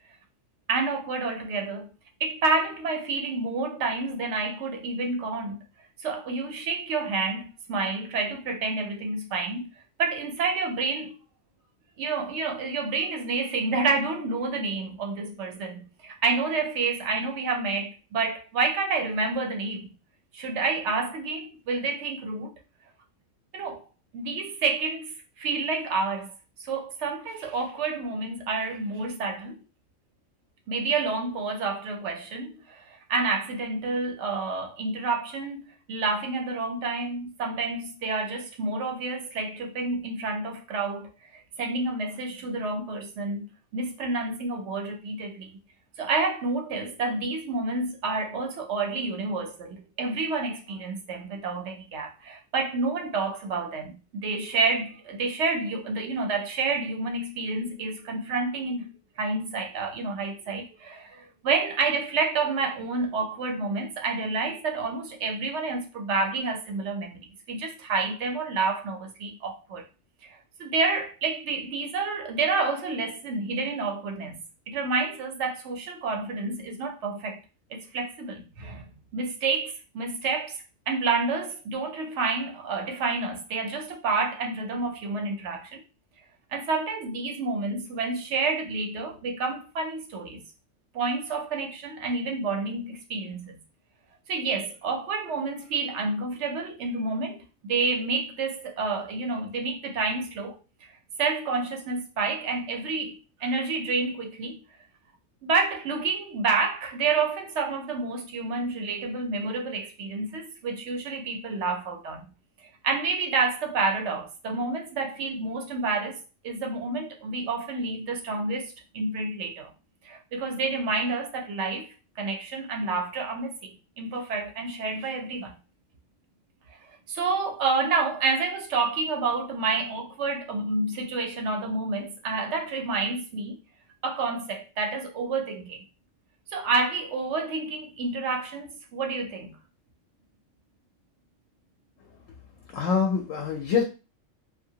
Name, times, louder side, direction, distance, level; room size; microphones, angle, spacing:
voice 1, 0.7-1.9 2.2-5.6 6.0-9.7 10.0-11.1 12.0-19.9 20.3-22.5 23.5-23.9 24.1-26.3 26.6-29.6 30.7-41.1 41.6-43.5 43.7-45.5 46.0-69.8 70.2-74.4 74.7-77.4 77.7-85.8 86.5-90.4 90.9-93.6 94.3-100.6 101.2-104.6 105.4-112.3 112.8-119.7 120.0-125.5 127.1-133.6 134.0-135.8 136.5-139.5, right 3 dB, 65° right, 0.9 m, -29 dB
voice 2, 142.7-143.8, left 6 dB, 80° left, 1.0 m, -25 dB
2.7 x 2.4 x 2.7 m
omnidirectional pair, 1.4 m